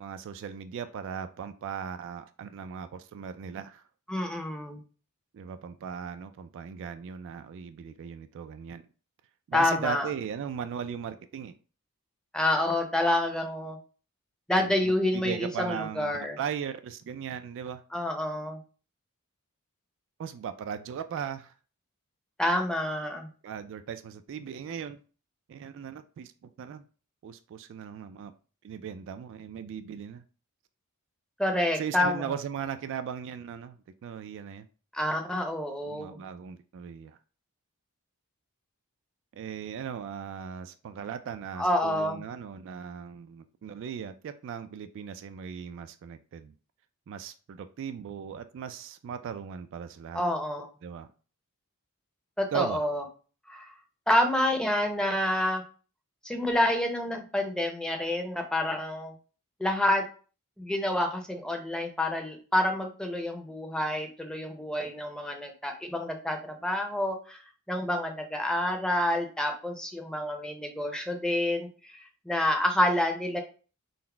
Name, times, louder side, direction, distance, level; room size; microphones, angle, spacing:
voice 1, 0.0-3.8 5.3-8.8 9.5-11.5 14.6-17.8 20.2-21.5 23.4-25.0 25.5-26.8 27.2-28.3 28.6-30.2 31.7-33.8 34.0-34.7 35.9-37.2 39.3-46.5 47.1-50.2 50.8-51.1 52.5-52.9, right 7 dB, 60° right, 0.3 m, -38 dB
voice 2, 4.1-4.8 9.5-10.1 12.3-13.8 14.5-16.4 17.9-18.6 22.4-23.3 31.4-32.3 34.9-36.2 41.6-42.2 50.1-50.7 52.4-53.0 53.5-53.7 54.1-55.6 56.2-59.1 59.6-60.0 60.6-67.4 67.7-72.0 72.3-73.4, left 1 dB, 5° left, 0.6 m, -28 dB
3.9 x 2.0 x 4.3 m
head